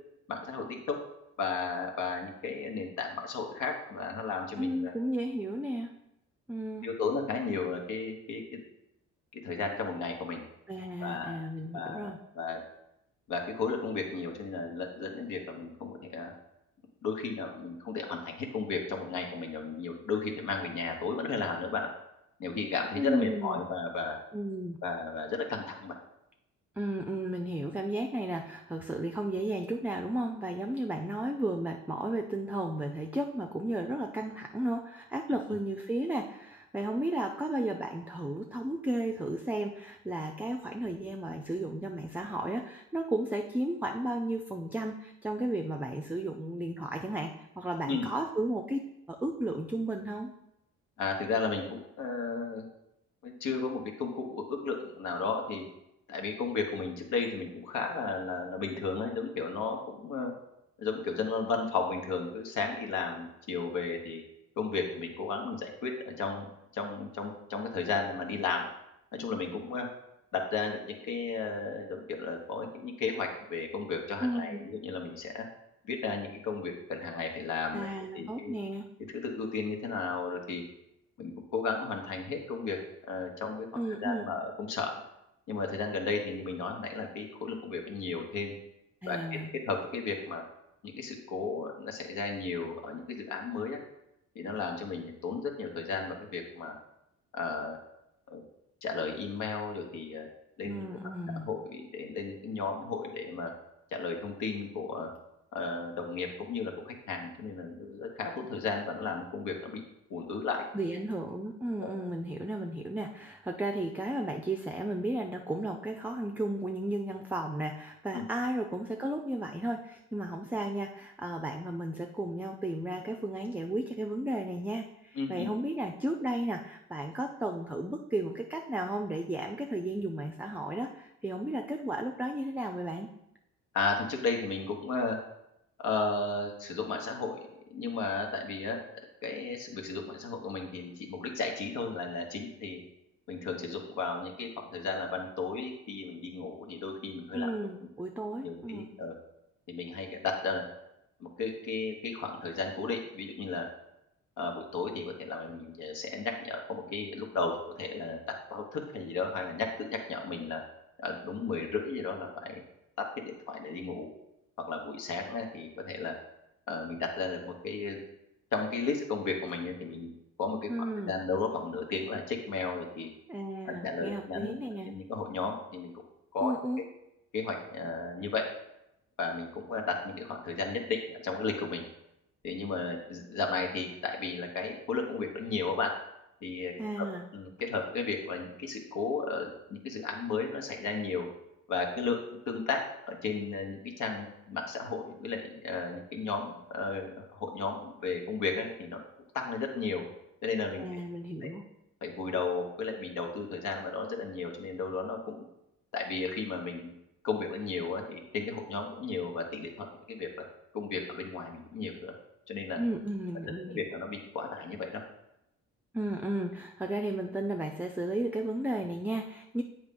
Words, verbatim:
mạng xã hội TikTok và và những cái nền tảng mạng xã hội khác mà nó làm cho mình Ừm, là cũng dễ hiểu nè. Ừm. tiêu tốn được khá nhiều là cái cái cái cái thời gian trong một ngày của mình. À, Và à, mình và hiểu rồi. và và cái khối lượng công việc nhiều cho nên là dẫn dẫn đến việc là mình không có thể, à đôi khi là mình không thể hoàn thành hết công việc trong một ngày của mình, và nhiều đôi khi phải mang về nhà tối vẫn phải làm nữa bạn ạ. Nhiều khi cảm thấy rất là mệt Ừm. mỏi và và Ừm. và và rất là căng thẳng bạn. Ừm, ừm, mình hiểu cảm giác này nè, thực sự thì không dễ dàng chút nào, đúng hông? Và giống như bạn nói vừa mệt mỏi về tinh thần, về thể chất mà cũng như là rất là căng thẳng nữa, áp lực từ nhiều phía nè. Vậy hông biết là có bao giờ bạn thử thống kê thử xem là cái khoảng thời gian mà bạn sử dụng cho mạng xã hội á, nó cũng sẽ chiếm khoảng bao nhiêu phần trăm trong cái việc mà bạn sử dụng điện thoại chẳng hạn? Hoặc là bạn Ừm. có thử một cái, ờ, ước lượng trung bình hông? À, thực ra là mình cũng, ơ, vẫn chưa có một cái công cụ ước lượng nào đó, thì tại vì công việc của mình trước đây thì mình cũng khá là là là bình thường ấy, giống kiểu, nó cũng, ơ, giống kiểu dân văn văn phòng bình thường, cứ sáng đi làm, chiều về thì công việc thì mình cố gắng mình giải quyết ở trong trong trong trong cái thời gian mà đi làm. Nói chung là mình cũng, a, đặt ra được những cái, ơ, giống kiểu là, có cái những kế hoạch về công việc cho hàng ngày. Ừm. Ví dụ như là mình sẽ viết ra những cái công việc cần hàng ngày phải làm này, À, rồi thì tốt cái nè. cái thứ tự ưu tiên như thế nào, rồi thì mình cũng cố gắng hoàn thành hết công việc, ờ, trong cái khoảng Ừm, thời gian ừm. mà ở công sở. Nhưng mà thời gian gần đây thì như mình nói hồi nãy là cái khối lượng công việc nó nhiều thêm, và kết À. kết hợp với cái việc mà những cái sự cố nó xảy ra nhiều ở những cái dự án mới á, thì nó làm cho mình phải tốn rất nhiều thời gian vào cái việc mà, ờ, ờ, trả lời email, rồi thì, ờ, lên những Ừm, cái mạng xã ừm. hội, để lên những cái nhóm hội để mà trả lời thông tin của, ờ, đồng nghiệp cũng như là của khách hàng. Cho nên là nó khá tốn thời gian và nó làm cho công việc nó bị ùn ứ lại. Bị ảnh hưởng, ừm, ừm, mình hiểu nè, mình hiểu nè. Thật ra thì cái mà bạn chia sẻ mình biết là nó cũng là một cái khó khăn chung của những dân văn phòng nè, và Ừm. ai rồi cũng sẽ có lúc như vậy thôi. Nhưng mà hổng sao nha, ờ, bạn và mình sẽ cùng nhau tìm ra cái phương án giải quyết cho cái vấn đề này nha. Ừm, Vậy ừm. hông biết là trước đây nè, bạn có từng thử bất kỳ một cái cách nào hông để giảm cái thời gian dùng mạng xã hội đó? Thì hổng biết là kết quả lúc đó như thế nào vậy bạn? À, thì trước đây thì mình cũng, ơ, ờ, sử dụng mạng xã hội, nhưng mà á tại vì á, cái sự việc sử dụng mạng xã hội của mình thì chỉ mục đích giải trí thôi là là chính, thì mình thường sử dụng vào những cái khoảng thời gian là ban tối khi mình đi ngủ thì đôi khi mình hơi lạm dụng Ừm, buổi tối, nhiều tí. ừm. Ờ, thì mình hay, đặt ra là một cái cái cái khoảng thời gian cố định, ví dụ như là, ờ, buổi tối thì có thể là mình, ờ, sẽ nhắc nhở có một cái lúc đầu thì có thể là đặt báo thức hay gì đó, hay là nhắc tự nhắc nhở mình là, ờ, đúng mười rưỡi gì đó là phải tắt cái điện thoại để đi ngủ. Hoặc là buổi sáng á thì có thể là, ờ, mình đặt ra được một cái trong cái list công việc của mình á thì mình có một cái khoảng thời Ừm. gian đâu đó khoảng nửa tiếng là check mail, rồi thì, À, ờ, trả lời nghe hợp tin nhắn lý ở nè. trên những cái hội nhóm, thì mình cũng có Ừm, những ừm. cái kế hoạch, ờ, như vậy. Và mình cũng, a, đặt những cái khoảng thời gian nhất định ở trong cái lịch của mình. Thế nhưng mà d dạo này thì tại vì là cái khối lượng công việc nó nhiều á bạn, thì, ờ, kết hợp À. ừm, kết hợp với cái việc là những cái sự cố ở những cái dự án mới nó xảy ra nhiều, và cái lượng tương tác ở trên, ơ, những cái trang mạng xã hội với lại, ờ, những cái nhóm, ờ, hội nhóm về công việc á, thì nó cũng tăng lên rất nhiều. Cho nên là mình À, phải mình phải hiểu. phải vùi đầu với lại mình đầu tư thời gian vào đó rất là nhiều, cho nên đâu đó nó cũng tại vì khi mà mình công việc nó nhiều á, thì trên cái hội nhóm cũng nhiều và tỷ lệ thuận với cái việc là công việc ở bên ngoài mình cũng nhiều nữa, cho nên là Ừm, ừm, mình dẫn đến cái hiểu. việc là nó bị quá tải như vậy đó. Ừm, ừm, thật ra thì mình tin là bạn sẽ xử lý được cái vấn đề này nha. Nhưng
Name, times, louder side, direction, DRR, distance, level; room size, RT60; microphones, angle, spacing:
voice 1, 0.3-1.0 1.4-4.9 6.8-8.6 9.3-10.4 11.0-11.4 11.7-12.6 13.3-16.3 17.0-21.9 22.4-24.2 24.8-25.9 47.9-48.1 51.0-52.7 53.2-55.6 56.1-60.3 60.8-64.2 64.6-66.5 66.7-68.6 69.1-69.9 70.3-75.4 75.8-77.9 78.1-78.5 79.1-80.6 81.2-82.8 83.0-84.9 85.5-88.5 89.1-89.4 89.7-90.4 90.8-93.8 94.3-96.7 97.3-97.8 98.3-98.4 98.8-100.3 100.6-100.8 101.4-103.5 103.9-105.1 105.5-109.8 110.1-110.6 111.8-112.0 118.1-118.2 125.2-125.5 133.7-135.2 135.8-137.4 137.7-142.8 143.3-147.5 148.4-149.1 149.7-150.6 151.2-153.7 154.4-160.6 161.0-162.6 163.0-164.1 164.7-166.1 166.7-168.0 168.5-170.7 171.1-173.1 173.6-174.5 174.8-175.9 176.3-176.9 177.3-178.5 179.2-181.8 182.4-185.9 186.4-187.1 187.3-191.3 191.7-192.2 192.5-192.8 193.1-199.0 199.3-200.0 200.4-201.0 201.4-201.6 202.0-205.4 205.9-206.9 207.2-210.4 210.7-212.1 212.5-212.8 213.7-215.0, left 4 dB, 80° left, 3 dB, 1.3 m, -34 dB
voice 2, 4.6-5.9 6.5-6.9 10.7-12.2 23.0-23.6 24.3-24.8 26.8-48.8 49.1-50.3 74.2-74.6 77.7-78.9 83.8-84.3 89.0-89.5 100.6-101.5 110.7-133.1 147.3-148.9 170.7-171.1 173.3-174.9 176.4-176.8 186.8-187.3 200.8-201.6 212.8-213.8 215.9-219.6, right 1 dB, 5° right, 4 dB, 0.4 m, -34 dB
8.0 x 3.0 x 5.2 m, 0.84 s
cardioid pair, 90°, 30 cm